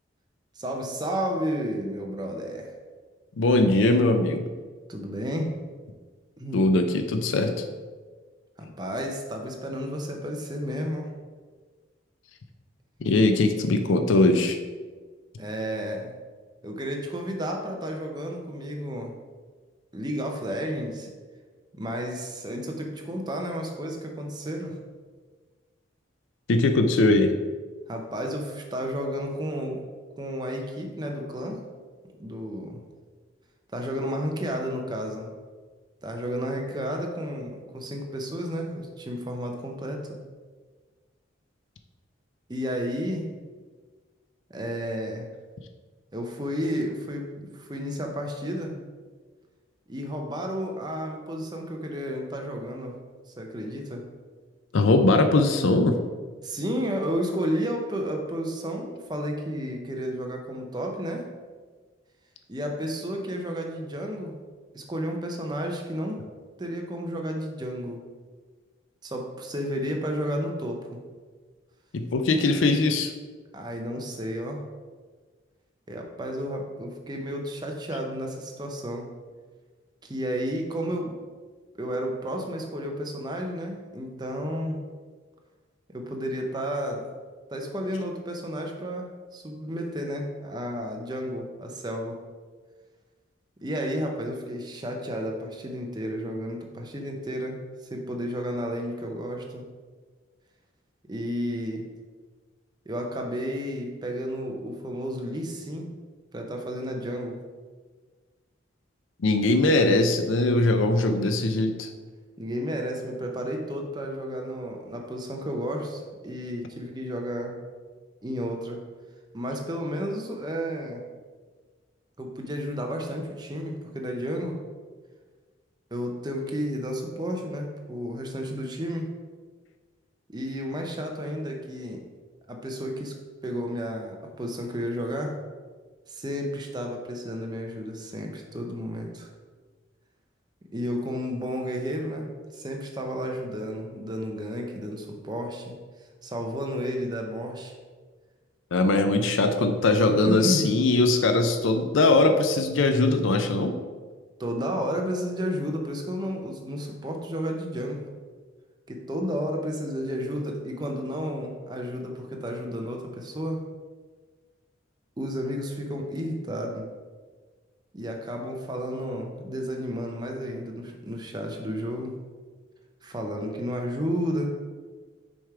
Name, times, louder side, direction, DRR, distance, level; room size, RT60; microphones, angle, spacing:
voice 1, 0.5-2.7 4.9-5.5 6.4-6.7 8.6-11.1 15.4-16.1 16.6-19.1 19.9-21.1 21.8-24.7 27.9-29.8 30.2-31.6 32.2-32.8 33.7-35.3 36.0-40.1 42.5-43.3 44.5-45.3 46.1-48.7 49.9-52.9 53.4-54.0 56.4-61.3 62.5-64.3 64.7-66.2 66.6-68.0 69.0-71.0 73.5-74.6 75.9-79.1 80.0-81.2 81.8-84.8 85.9-87.1 87.5-92.2 93.6-97.6 97.9-99.7 101.1-101.9 102.9-105.9 106.3-107.4 112.4-117.6 118.2-118.8 119.3-121.0 122.2-124.6 125.9-129.1 130.3-132.0 132.5-133.1 133.4-135.4 136.1-139.3 140.7-145.7 146.2-147.7 150.0-150.7 154.4-158.1 158.9-163.6 165.2-166.9 167.9-172.1 173.0-174.5, equal, 20° right, 2 dB, 0.7 m, -32 dB
voice 2, 3.4-4.5 6.5-7.5 13.0-14.6 26.5-27.3 54.7-56.0 71.9-73.1 109.2-111.9 148.7-153.8, left 2 dB, 80° left, 7 dB, 0.5 m, -21 dB
6.2 x 3.5 x 4.7 m, 1.4 s
head